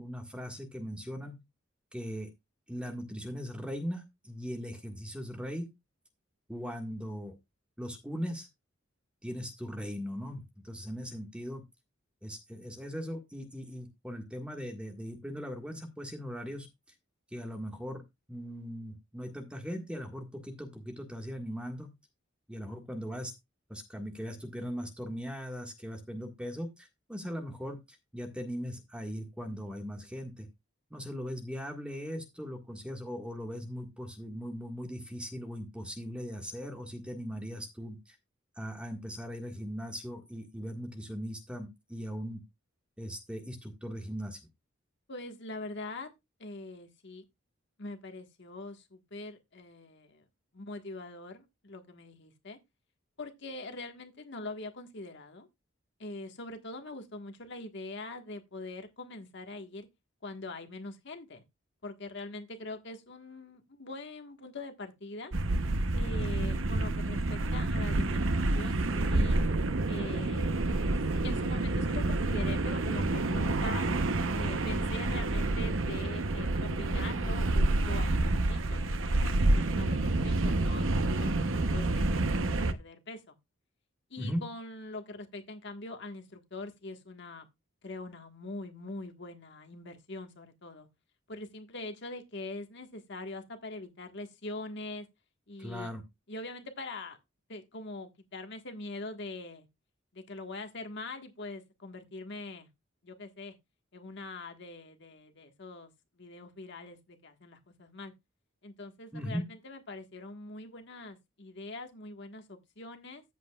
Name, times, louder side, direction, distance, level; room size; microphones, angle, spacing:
voice 1, 0.0-1.4 1.9-2.3 2.7-5.7 6.5-7.4 7.8-8.5 9.2-11.6 12.2-16.7 17.3-18.0 18.3-21.9 22.5-23.3 23.7-27.8 28.1-30.5 30.9-38.1 38.6-42.4 43.0-44.4 84.2-84.5 95.6-96.0 109.1-109.5, equal, 5° right, 1.7 m, -39 dB
voice 2, 45.1-46.1 46.4-47.2 47.8-50.2 50.5-52.6 53.2-55.5 56.0-59.9 60.2-61.4 61.8-65.3 65.9-69.4 69.9-70.8 71.1-73.9 74.3-83.4 84.1-87.5 87.8-90.9 91.3-95.1 95.5-95.9 96.3-97.2 97.5-99.7 100.1-102.7 103.0-103.5 103.9-105.9 106.2-108.1 108.6-113.2, left 2 dB, 60° left, 1.5 m, -43 dB
sound 1, 65.3-82.7, right 2 dB, 75° right, 0.9 m, -28 dB
14.5 x 7.7 x 2.4 m
head